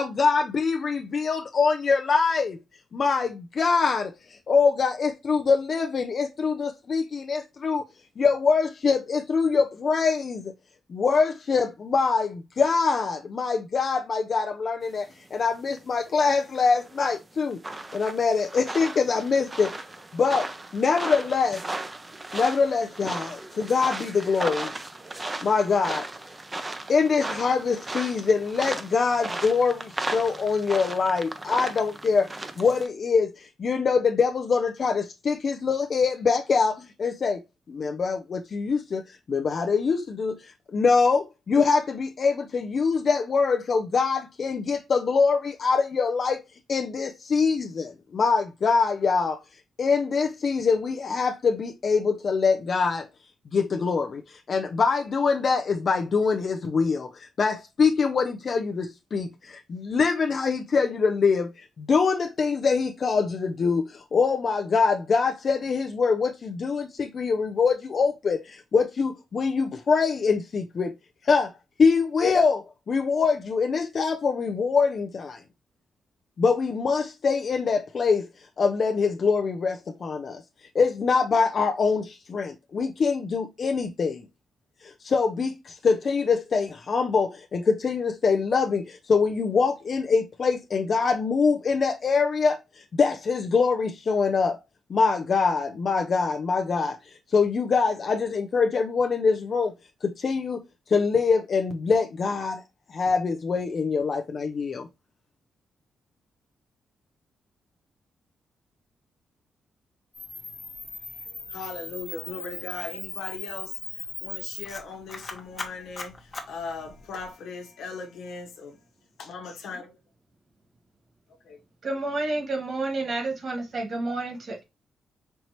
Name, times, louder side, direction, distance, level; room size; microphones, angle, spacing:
voice 1, 0.0-2.6 2.9-4.1 4.5-7.8 8.2-10.5 10.9-17.6 17.9-19.7 20.1-21.6 22.3-24.7 25.4-26.1 26.9-32.3 32.6-37.4 37.7-39.0 39.3-46.4 46.7-49.4 49.8-53.1 53.5-70.9 71.2-71.5 71.8-75.4 76.4-78.3 78.6-80.4 80.7-84.2 84.8-92.6 93.0-94.6 94.9-97.0 97.3-99.7 100.0-100.6 100.9-102.6 102.9-104.9, left 5 dB, 50° left, 0.4 m, -24 dB
sound 1, 15.7-32.9, right 2 dB, 25° right, 0.6 m, -36 dB
Camera, 110.1-117.3, left 3 dB, 30° left, 0.9 m, -38 dB
voice 2, 111.1-118.7 119.2-119.9 121.4-121.6, left 4 dB, 90° left, 1.1 m, -39 dB
voice 3, 121.8-124.6, right 2 dB, 50° right, 1.8 m, -30 dB
4.4 x 2.8 x 2.8 m
cardioid pair, 80°, 0 cm